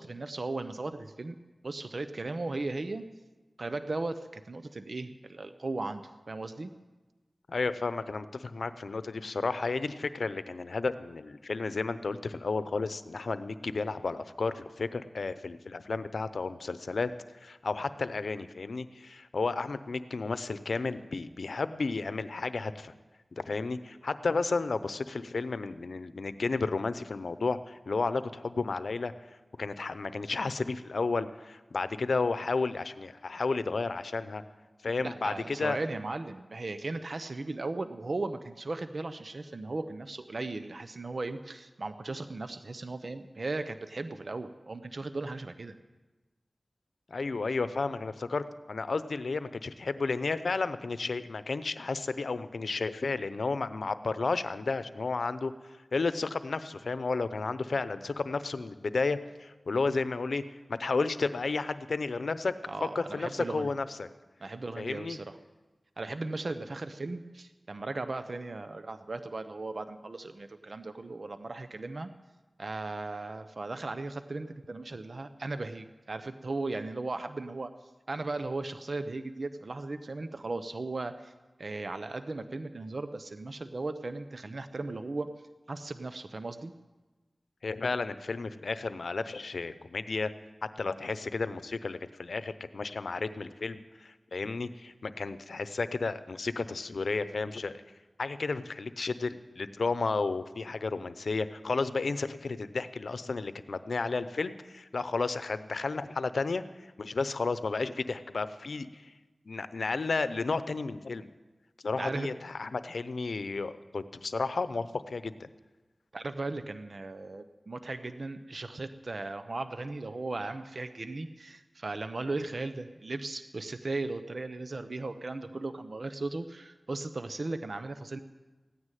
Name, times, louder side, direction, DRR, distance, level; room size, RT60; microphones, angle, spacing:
voice 1, 0.0-1.4 1.6-3.0 3.6-6.7 35.0-45.7 62.7-63.7 64.4-65.4 66.0-72.1 72.6-77.7 78.1-81.3 81.6-85.3 85.7-86.7 112.0-112.3 116.1-128.2, right 2 dB, 65° right, 10 dB, 0.7 m, -37 dB
voice 2, 7.5-17.1 17.4-22.9 23.4-29.1 29.6-34.4 34.8-35.8 47.1-55.5 55.9-62.5 62.9-64.1 64.8-65.2 87.6-90.3 90.8-97.7 98.2-109.1 109.5-111.3 111.8-115.5, left 3 dB, 85° left, 13 dB, 0.7 m, -32 dB
16.0 x 9.8 x 9.2 m, 1.2 s
wide cardioid pair, 50°, 0 cm